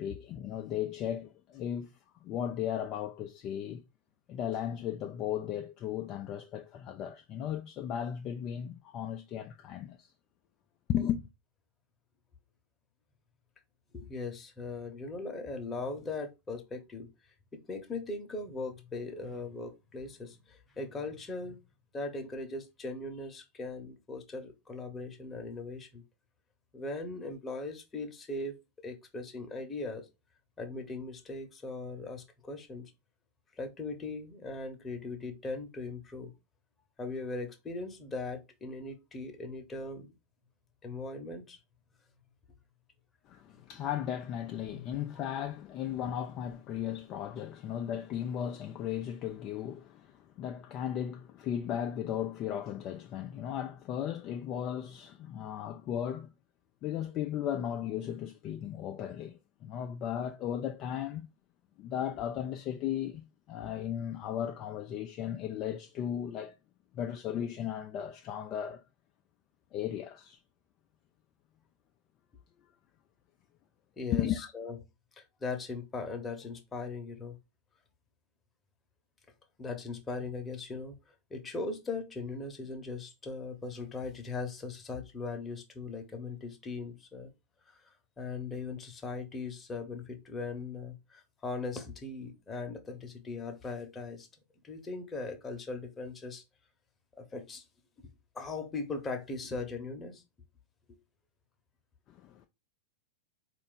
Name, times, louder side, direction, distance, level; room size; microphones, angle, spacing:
voice 1, 0.0-1.9 2.2-3.8 4.3-10.1 10.9-11.2 43.3-56.3 56.8-61.3 61.8-66.6 66.9-68.8 69.7-70.4 74.1-74.5 102.1-102.5, left 10 dB, 35° left, 0.3 m, -36 dB
voice 2, 13.9-17.1 17.5-21.6 21.9-26.0 26.7-30.1 30.6-32.9 33.6-36.3 37.0-40.1 40.8-41.6 44.7-44.9 74.0-74.8 75.2-77.4 79.6-80.9 81.3-87.3 87.7-94.3 94.6-96.4 97.2-97.6 98.3-100.2, left 3 dB, 20° left, 0.9 m, -39 dB
4.3 x 2.5 x 3.7 m
figure-of-eight pair, 90°, 0 cm